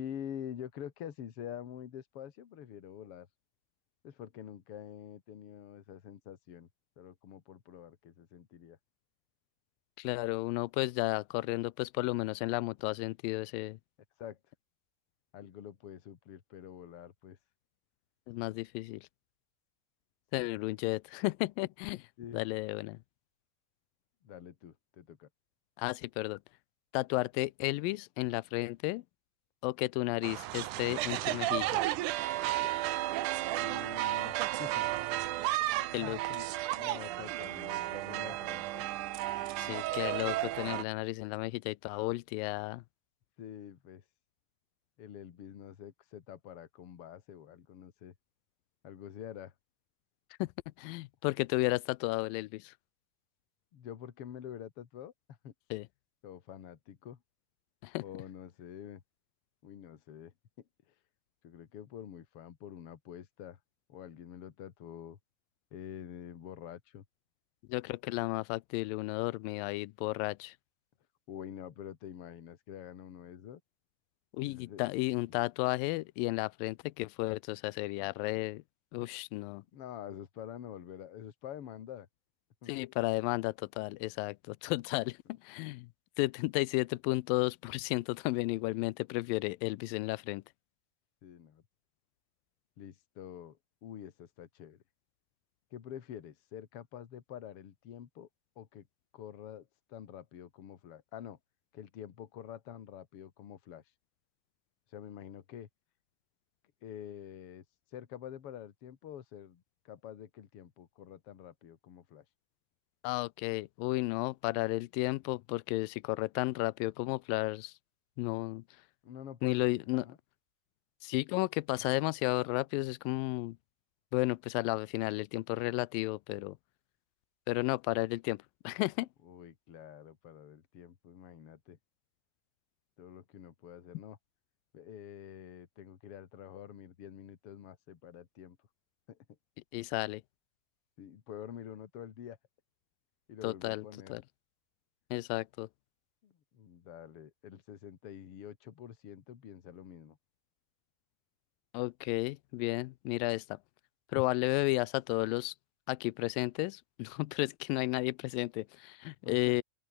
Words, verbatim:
Y yo creo que así sea muy despacio, prefiero volar. Pues porque nunca he tenido esa sensación, solo como por probar qué se sentiría. Claro, uno pues ya corriendo pues por lo menos en la moto ha sentido ese, Exacto, algo lo puede suplir, pero volar, pues, es más difícil. Tener un jet. sí, Dale de una. dale tú, te toca. Ah, sí, perdón. Tatuarte Elvis en la frente o que tu nariz esté en tu mejilla. Qué loco. No, tatuarme la nariz en la frente. Sí, qué loco tener la nariz en la mejilla y toda volteada. Sí, pues, el Elvis no sé, se tapará con base o algo, no sé, algo se hará. Porque te hubieras tatuado el Elvis. ¿Yo por qué me lo hubiera tatuado? Sí. Todo fanático, o no sé, uy, no sé. Yo creo que por muy fan, por una apuesta, o alguien me lo tatuó eh, borracho. Yo creo que es la más factible, uno dormido ahí borracho. Uy, no, pero ¿te imaginas que le hagan a uno eso? Uy, Ese y, ta- se- y un tatuaje y en la frente, qué fuerte, o sea, sería re... Ush, no. No, eso es para no volver a... Eso es para demanda. Sí, para demanda total, exacto, total. setenta y siete punto dos por ciento también igualmente prefiere Elvis en la frente. Sí, no. Listo. Uy, esta está chévere. ¿Qué prefieres? ¿Ser capaz de parar el tiempo o que corras tan rápido como Flash? Ah, no, que el tiempo corra tan rápido como Flash. O sea, me imagino que eh, ser capaz de parar el tiempo o ser capaz de que el tiempo corra tan rápido como Flash. Ah, ok. Uy, no, parar el tiempo, porque si corre tan rápido como Flash, no, Uno no ni puede lo... hacer no- nada. Sí, como que pasa demasiado rápido, es como... Bueno, pues a la final el tiempo es relativo, pero... Pero no, parar el tiempo. Uy, claro, parar el tiempo, imagínate todo lo que uno puede hacer. No, eh, tengo que ir al trabajo a dormir diez minutos más, se para el tiempo. Y, y sale, Sí, puede dormir uno todo el día y lo vuelve a total, poner. total. Exacto. Dale, el sesenta y ocho por ciento piensa lo mismo. Ok, bien, mira esta. Probarle bebidas a todos los aquí presentes. No, pero es que no hay nadie presente.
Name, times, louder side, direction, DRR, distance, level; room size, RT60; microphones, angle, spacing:
voice 1, 0.0-3.3 4.0-6.7 7.0-8.8 14.2-14.4 15.3-17.4 18.5-18.6 22.2-22.4 24.2-25.3 33.5-34.9 35.9-38.9 43.4-44.0 45.0-48.1 48.8-49.5 53.7-55.5 56.2-57.2 58.0-59.0 59.6-60.3 61.4-63.6 63.9-65.2 65.7-67.0 71.3-73.6 74.5-75.3 79.0-79.1 79.5-82.1 82.6-82.7 91.2-91.6 92.8-94.8 95.7-98.3 98.6-98.8 99.1-101.4 101.7-103.8 104.9-105.7 106.8-107.6 107.9-112.2 119.0-119.7 120.0-120.2 129.2-131.8 133.0-134.2 134.7-138.6 139.1-139.2 141.0-142.4 143.3-144.2 146.2-150.2 159.3-159.6, left 10 dB, 50° left, 2.3 m, -47 dB
voice 2, 10.0-13.8 18.3-19.0 20.3-22.1 22.3-23.0 25.8-26.4 26.9-29.0 29.6-31.8 32.5-32.7 35.9-36.2 39.6-42.8 50.4-50.5 50.8-52.7 55.7-55.9 57.8-58.0 67.7-70.5 74.3-78.6 78.9-79.6 82.7-85.2 85.4-85.9 86.2-90.4 113.0-117.7 118.2-118.6 119.4-120.1 121.0-123.6 124.1-126.6 127.5-129.1 139.7-140.2 143.4-143.8 144.1-144.2 145.1-145.7 151.7-153.6 154.1-155.5 155.9-159.6, left 21 dB, 85° left, 2.3 m, -33 dB
sound 1, 30.2-40.8, right 15 dB, 70° right, 2.3 m, -33 dB
open air
omnidirectional pair, 4.0 m